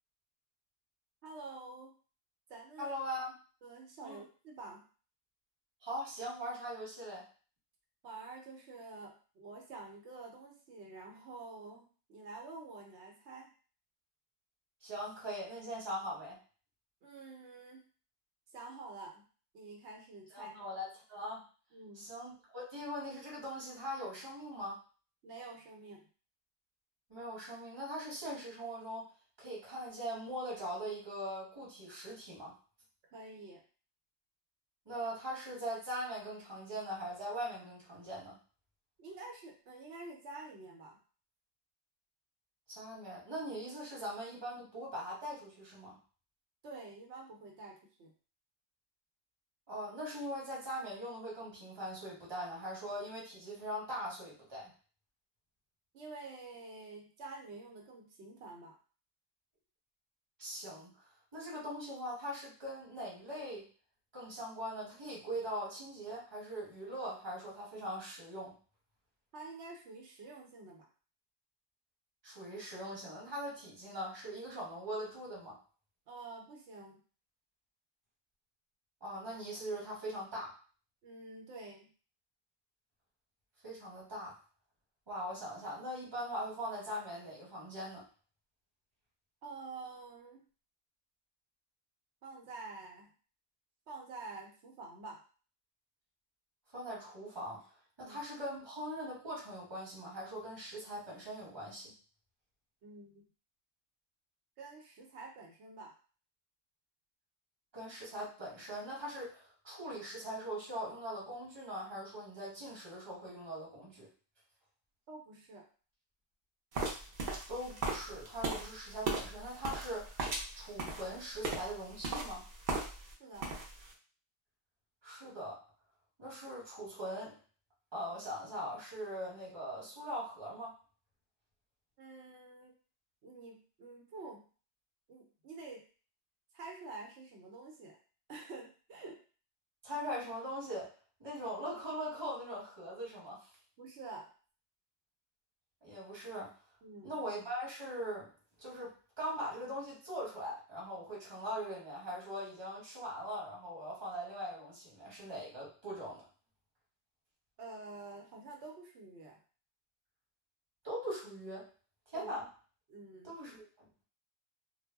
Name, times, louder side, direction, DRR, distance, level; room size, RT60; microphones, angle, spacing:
voice 1, 1.2-1.9 2.5-3.0 3.6-4.8 8.0-13.5 17.0-17.9 18.5-19.3 19.5-20.6 21.7-22.1 25.2-26.1 33.1-33.6 39.0-41.0 46.6-48.1 55.9-58.7 69.3-70.9 76.1-77.0 81.0-81.9 89.4-90.4 92.2-93.1 93.9-95.2 98.0-98.2 102.8-103.3 104.6-105.9 115.1-115.7 123.2-123.5 132.0-132.7 133.2-134.4 135.1-135.8 136.5-138.0 138.3-139.2 143.8-144.3 146.8-147.2 157.6-159.4 162.1-162.3 162.9-163.3, right 3 dB, 90° right, 1 dB, 1.0 m, -48 dB
voice 2, 2.8-3.4 4.0-4.2 5.8-7.3 14.8-16.4 20.3-21.4 21.9-24.8 27.1-29.1 29.4-32.5 34.9-38.4 42.7-46.0 49.7-54.7 60.4-60.9 61.3-63.7 64.1-68.5 72.2-75.5 79.0-80.6 83.6-84.4 85.1-88.0 96.7-97.6 98.0-101.9 107.7-114.1 117.5-120.2 120.6-122.4 125.0-125.6 126.2-127.4 127.9-130.7 139.8-140.9 141.2-143.5 145.8-146.5 147.0-148.3 148.6-156.2 160.8-161.7 162.1-162.5 163.2-163.7, equal, 25° right, -5 dB, 1.0 m, -41 dB
sound 1, 116.7-123.1 123.4-123.9, right 3 dB, 55° right, 0.7 m, -38 dB
2.3 x 2.0 x 3.3 m, 0.38 s
omnidirectional pair, 1.1 m